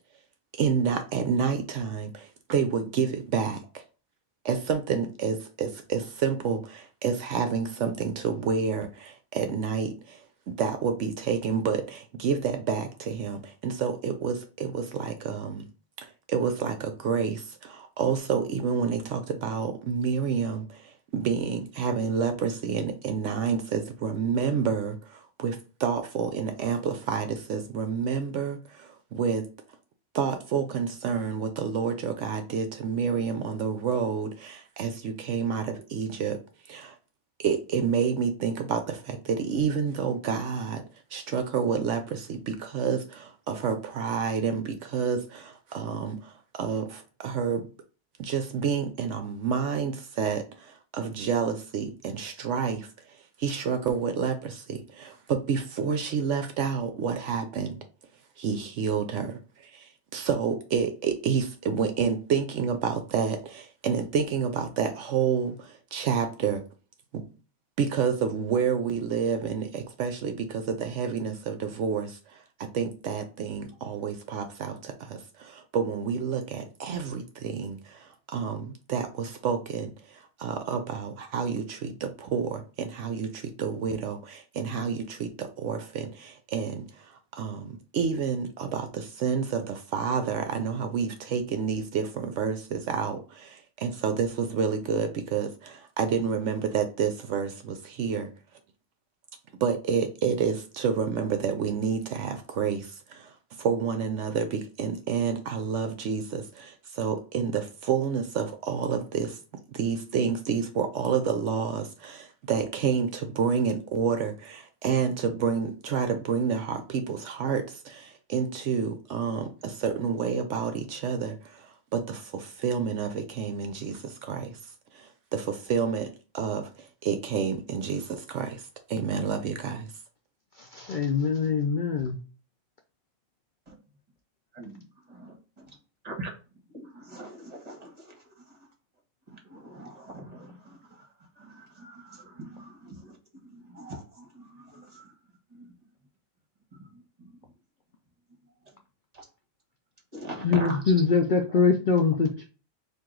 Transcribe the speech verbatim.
And not, at nighttime, they would give it back as something as, as, as simple as having something to wear at night that would be taken, but give that back to him. And so it was, it was like, um, it was like a grace. Also, even when they talked about Miriam being, having leprosy, and, and nine says, remember with thoughtful, in the Amplified, it says, remember with thoughtful concern what the Lord your God did to Miriam on the road as you came out of Egypt. It, it made me think about the fact that even though God struck her with leprosy because of her pride and because um, of her just being in a mindset of jealousy and strife, he struck her with leprosy. But before she left out, what happened? He healed her. So it, it, he's in thinking about that, and in thinking about that whole chapter, because of where we live, and especially because of the heaviness of divorce, I think that thing always pops out to us. But when we look at everything um, that was spoken uh, about how you treat the poor, and how you treat the widow, and how you treat the orphan, and um, even about the sins of the father, I know how we've taken these different verses out. And so this was really good because I didn't remember that this verse was here. But it, it is to remember that we need to have grace for one another. Be, and, and I love Jesus. So in the fullness of all of this, these things, these were all of the laws that came to bring an order and to bring, try to bring the heart, people's hearts into um, a certain way about each other. But the fulfillment of it came in Jesus Christ. The fulfillment of it came in Jesus Christ. Amen. Love you guys. Amen. Amen. You do the declaration of the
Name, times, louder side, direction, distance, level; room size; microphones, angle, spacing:
voice 1, 0.6-3.8 4.4-15.6 16.0-29.4 30.1-36.4 36.7-37.0 37.4-40.8 41.1-47.7 48.2-52.9 53.4-57.8 58.4-66.6 67.1-67.3 67.8-98.3 99.6-109.4 109.7-129.9, right 6 dB, 65° right, 0.8 m, -29 dB
voice 2, 130.5-132.2 150.4-152.5, left 5 dB, 85° left, 0.4 m, -24 dB
voice 3, 134.6-135.7 136.0-136.3 136.7-138.6 139.3-141.1 141.4-143.2 143.4-145.1 145.5-145.7 146.8-147.5 149.1-149.3 150.1-150.8 151.5-151.6, right 1 dB, 30° right, 1.2 m, -42 dB
4.6 x 2.6 x 3.7 m
omnidirectional pair, 1.4 m